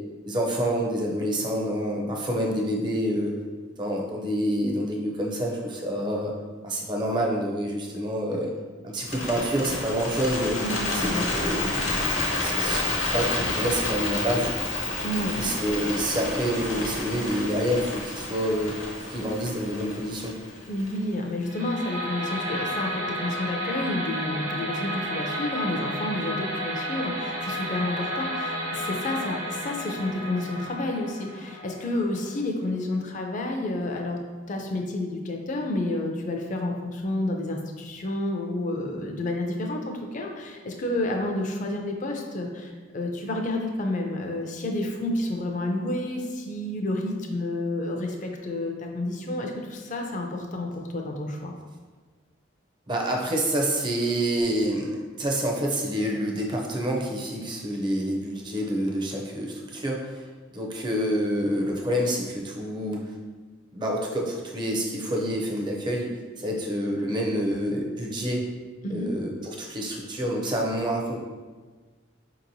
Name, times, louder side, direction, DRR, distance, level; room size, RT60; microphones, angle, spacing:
voice 1, 0.2-3.3 3.8-6.3 6.6-8.5 8.8-10.6 10.9-11.0 11.4-11.6 12.4-14.5 15.4-18.8 19.1-20.4 52.9-60.3 60.5-63.1 63.7-66.1 66.4-68.4 68.9-71.2, equal, 25° right, -1 dB, 0.5 m, -27 dB
Bird, 9.0-21.2, left 2 dB, 85° left, 1.0 m, -30 dB
voice 2, 10.6-11.2 11.5-11.7 15.0-15.4 20.7-34.2 34.5-51.5 68.8-69.1, left 1 dB, 40° left, 2 dB, 0.4 m, -30 dB
sound 1, 21.4-32.5, equal, 85° right, 1.1 m, -32 dB
5.1 x 2.9 x 2.6 m, 1.4 s
head